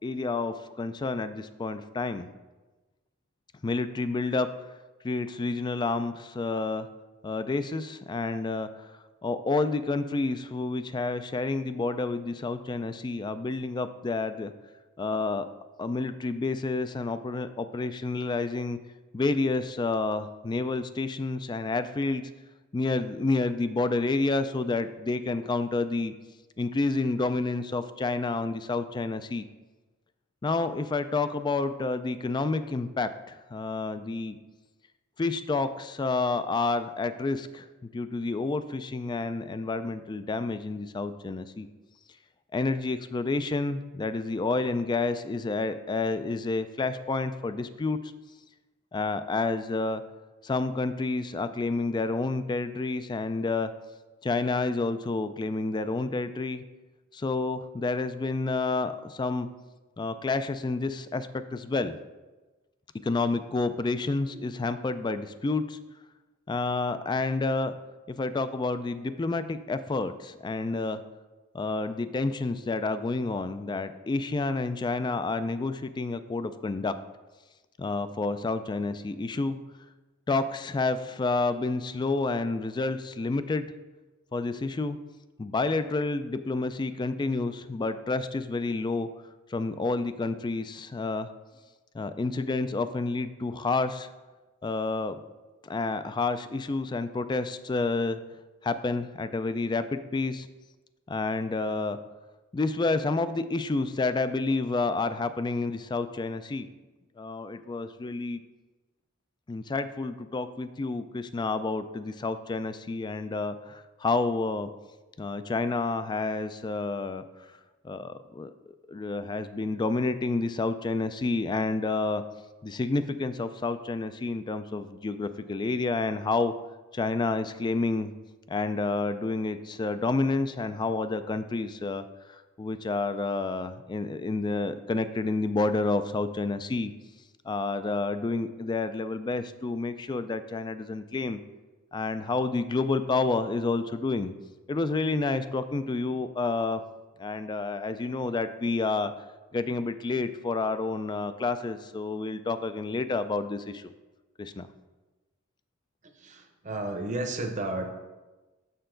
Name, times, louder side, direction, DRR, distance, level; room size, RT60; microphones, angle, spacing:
voice 1, 0.0-2.3 3.6-4.5 5.0-6.9 7.2-8.9 9.2-14.5 15.0-15.5 15.8-18.8 19.1-22.3 22.7-26.1 26.6-29.4 30.4-34.4 35.2-37.7 37.9-41.7 42.5-48.0 48.9-50.0 50.4-53.7 54.2-56.6 57.1-59.5 60.0-61.9 63.0-65.8 66.5-67.7 68.1-71.0 71.5-76.9 77.8-79.6 80.3-83.7 84.3-85.0 85.4-89.1 89.5-91.3 91.9-94.1 94.6-95.2 95.6-98.2 98.6-100.5 101.1-102.0 102.5-106.7 107.2-108.4 109.5-114.7 115.2-117.2 117.8-118.5 118.9-122.2 122.6-126.5 126.9-128.1 128.5-136.9 137.5-141.4 141.9-144.3 144.7-146.8 147.2-149.1 149.5-153.9 154.4-154.7, left 3 dB, 20° left, 12 dB, 0.3 m, -29 dB
voice 2, 156.0-157.9, right 2 dB, 35° right, 4 dB, 0.8 m, -33 dB
6.8 x 6.7 x 3.8 m, 1.2 s
head